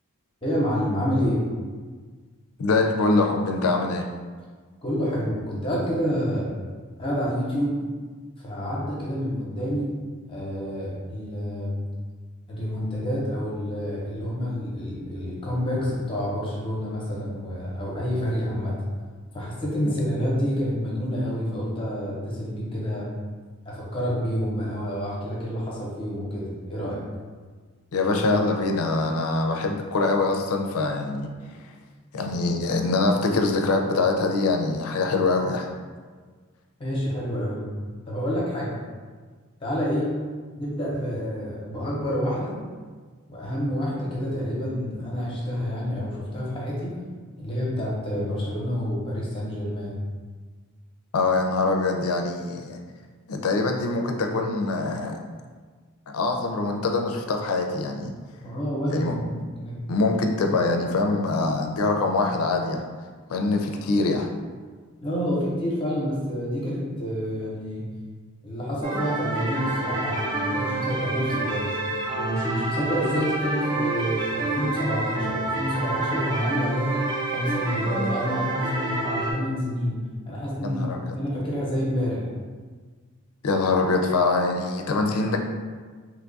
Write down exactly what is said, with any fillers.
ايه يا معلم عامل ايه؟ زي الفل يا حب، انت عامل ايه؟ كله حلو. كنت قاعد كده، قاعد على اليوتيوب، فعدى كده من قدامي آه ال- الريمونتادات او ال- اللي هم الكومباكس بتاع برشلونة مثلا و- او اي فريق عامة. فحسيت ان السيناريوهات دي كانت مجنونة قوي، فقلت اتصل بيك كده افكرك بيهم بقى واحكي لك ايه اللي حصل فيهم وكده. ايه رأيك؟ يا باشا يلا بينا. انا بحب الكوره قوي اصلا، فيعني يعني ان انا افتكر الذكريات بتاعتها دي يعني حاجه حلوه قوي يعني. ماشي، حلو قوي. طب اقول لك حاجة، تعالى ايه، نبدأ ب- بأكبر واحدة واهم واحده كده تقريبا انا عشتها يعني او شفتها في حياتي، اللي هي بتاعت برشلونه وباريس سان جيرمان. اه يا نهار ابيض يعني. تقريبا دي ممكن تكون آه، اعظم ريمونتادا انا شفتها في حياتي يعني. اه وانا يعني م- كمان بجد. ممكن تبقى يعني فاهم، آه، دي رقم واحد عادي يعني، مع ان في كتير يعني. اه هو في كتير فعلا، بس دي كانت آه، يعني اللي حصل فيها كان جنون الصراحه. انا ما كنتش مصدق نفسي برضه، ومش مش مصدق ازاي دي جت في في ألفين وسبعتاشر. ألفين وسبعتاشر احنا عدى عليها كام سنه دلوقتي؟ عدى عليها مثلا بتاع ثماني سنين. انا حاسس يا ان نهار ابيض. انا فاكرها زي امبارح يعني. يا نهار ابيض فعلا، يعني تمن سنين ده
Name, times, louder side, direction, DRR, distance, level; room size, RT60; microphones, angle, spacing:
voice 1, 0.4-1.4 4.8-6.5 7.0-7.8 8.4-9.9 10.3-11.8 12.5-18.8 19.3-23.1 23.7-27.0 36.8-37.6 38.1-38.7 39.6-40.1 40.6-42.5 43.3-46.9 47.4-50.0 58.4-59.7 65.0-67.9 68.4-71.7 72.1-76.9 77.3-80.0 80.3-82.2, equal, 25° left, -6 dB, 0.7 m, -28 dB
voice 2, 2.6-4.1 27.9-31.3 32.1-35.7 51.1-52.8 53.3-55.2 56.1-58.1 58.9-59.1 59.9-62.8 63.3-64.3 80.6-81.2 83.4-85.4, left 3 dB, 80° left, 3 dB, 0.4 m, -24 dB
sound 1, 68.8-79.3, right 2 dB, 20° right, 0.5 m, -28 dB
2.9 x 2.3 x 3.9 m, 1.5 s
head